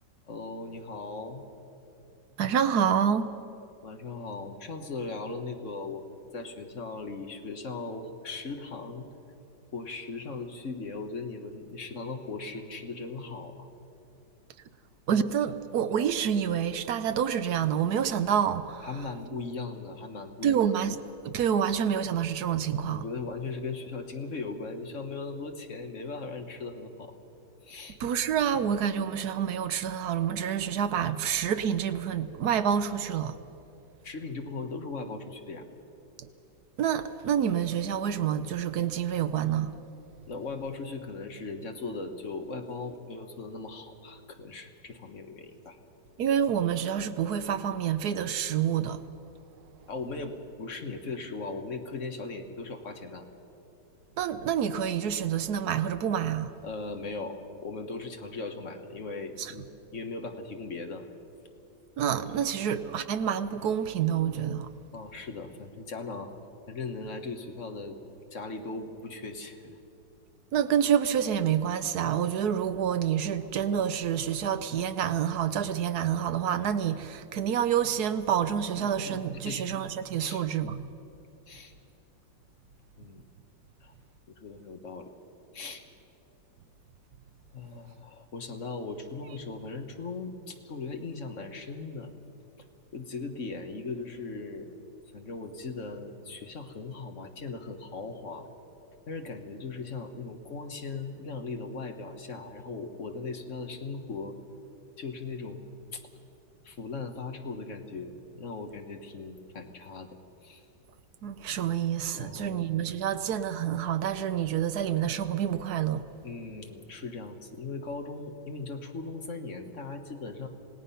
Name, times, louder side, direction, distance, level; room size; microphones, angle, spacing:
voice 1, 0.3-1.5 3.8-9.1 9.7-13.7 18.8-20.7 22.9-27.2 27.6-28.0 34.0-35.7 40.3-45.8 49.9-53.2 56.6-59.7 59.9-61.0 64.9-66.3 66.7-68.0 68.3-69.8 78.8-79.7 80.2-80.4 81.5-81.7 83.0-83.2 83.8-83.9 84.4-85.1 85.5-85.8 87.5-92.1 92.9-94.7 95.1-98.5 99.1-104.4 105.0-105.6 105.9-106.0 106.6-110.1 110.4-110.6 112.1-112.6 116.2-120.5, left 3 dB, 45° left, 1.5 m, -38 dB
voice 2, 2.4-3.3 15.1-18.9 20.4-23.0 28.0-33.4 36.8-39.8 46.2-49.0 54.2-56.5 59.4-59.5 62.0-64.7 70.5-80.9 111.2-116.0, right 8 dB, 65° right, 1.1 m, -28 dB
27.5 x 17.5 x 5.7 m
omnidirectional pair, 2.1 m